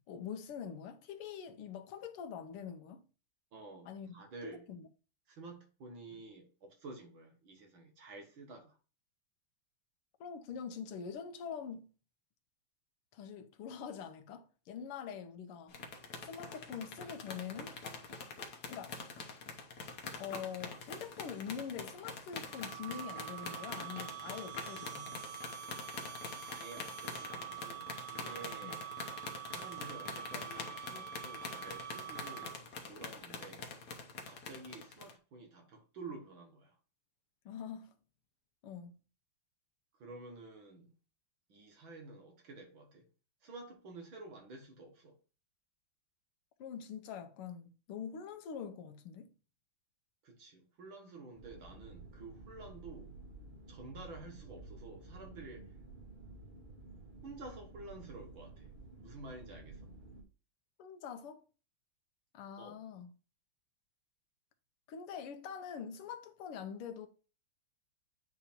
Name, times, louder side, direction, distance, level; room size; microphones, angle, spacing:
voice 1, 0.1-3.0 3.9-4.9 10.2-11.9 13.1-15.7 16.2-17.8 18.7-19.0 20.2-25.3 28.6-28.7 37.4-37.9 38.6-39.0 46.6-49.3 60.8-61.4 62.3-63.1 64.9-67.1, left 7 dB, 85° left, 1.8 m, -44 dB
voice 2, 3.5-4.7 5.3-8.8 26.4-28.8 29.5-33.7 34.3-36.8 40.0-40.9 41.5-43.1 43.4-45.2 50.2-53.2 53.7-55.8 57.2-58.7 59.0-59.9 62.6-62.8, right 3 dB, 65° right, 2.2 m, -51 dB
sound 1, 15.7-35.1, left 4 dB, 55° left, 1.4 m, -45 dB
sound 2, 22.4-32.8, right 10 dB, 80° right, 1.9 m, -46 dB
sound 3, 51.3-60.2, right 3 dB, 25° right, 1.2 m, -52 dB
9.2 x 3.6 x 4.4 m
omnidirectional pair, 2.4 m